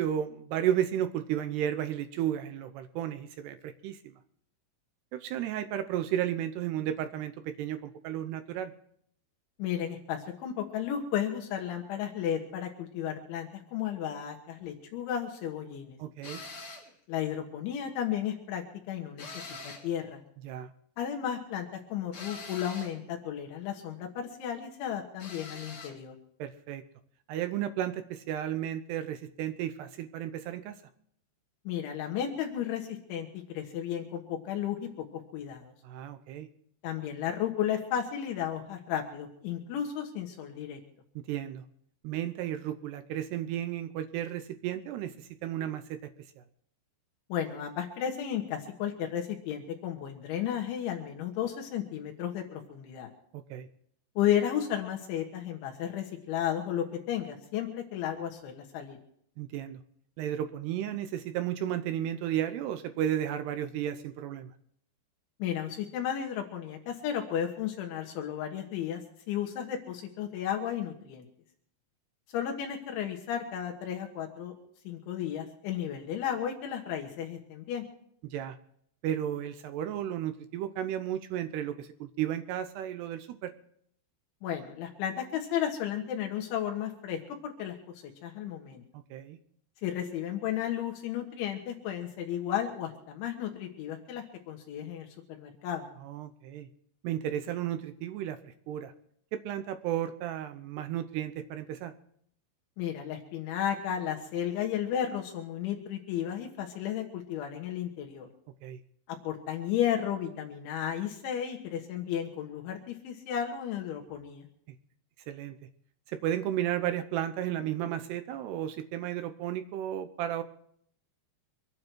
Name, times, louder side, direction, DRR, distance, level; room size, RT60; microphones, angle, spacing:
voice 1, 0.0-4.1 5.1-8.7 16.0-16.4 20.4-20.7 26.4-26.8 27.3-30.7 35.8-36.5 41.3-41.6 42.0-46.0 46.4-46.5 53.3-53.7 59.4-59.8 60.2-64.5 78.3-78.6 79.0-83.5 89.1-89.4 96.0-96.7 97.0-98.4 98.7-98.9 99.4-101.9 108.6-108.8 115.3-115.6 116.1-120.4, right 11 dB, 75° right, 10 dB, 2.7 m, -33 dB
voice 2, 9.6-16.0 17.1-20.2 21.0-26.2 31.7-34.9 35.3-35.7 36.8-40.8 47.3-53.1 54.2-59.0 65.4-69.0 69.3-71.3 72.3-74.6 74.9-77.9 84.4-87.8 88.2-88.8 89.8-95.8 102.8-108.3 109.1-114.5, left 10 dB, 80° left, 2 dB, 3.9 m, -33 dB
sound 1, 16.2-16.9 19.2-20.0 22.1-23.0 25.2-26.0, left 3 dB, 45° left, 3.9 m, -44 dB
25.0 x 9.9 x 4.6 m, 0.67 s
omnidirectional pair, 5.3 m